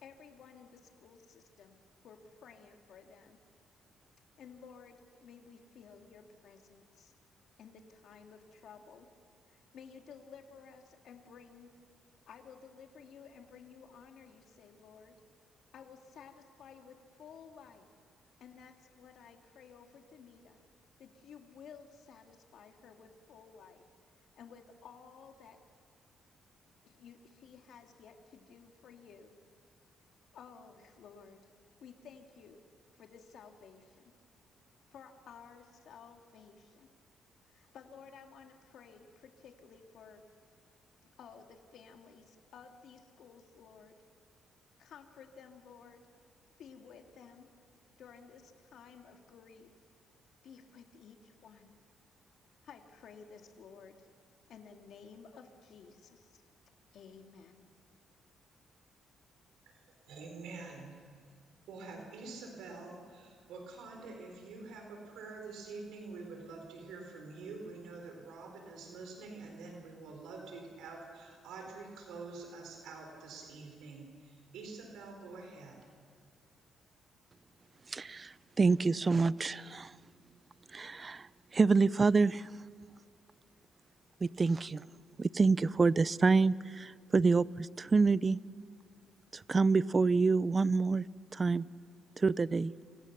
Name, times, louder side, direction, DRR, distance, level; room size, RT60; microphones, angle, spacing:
voice 1, 0.0-1.8 2.0-3.4 4.4-7.1 7.6-9.1 9.5-11.7 12.3-15.2 15.7-17.9 18.4-20.6 21.0-23.8 24.4-25.6 26.8-29.3 30.3-31.4 31.8-32.6 32.9-34.0 34.9-36.9 37.5-40.2 41.2-43.9 44.8-46.0 46.6-47.5 48.0-49.7 50.4-51.7 52.6-54.0 54.5-56.4 56.9-57.6, left 6 dB, 70° left, 4 dB, 2.3 m, -54 dB
voice 2, 60.1-61.0 61.7-75.8, right 3 dB, 85° right, 3 dB, 4.0 m, -47 dB
voice 3, 77.9-78.3 78.6-79.9 80.7-81.3 81.5-82.4 84.2-84.8 85.2-88.4 89.5-91.0 91.3-91.6 92.2-92.7, right 4 dB, 30° right, 19 dB, 0.6 m, -27 dB
30.0 x 25.5 x 6.7 m, 2.1 s
cardioid pair, 90°, 0 cm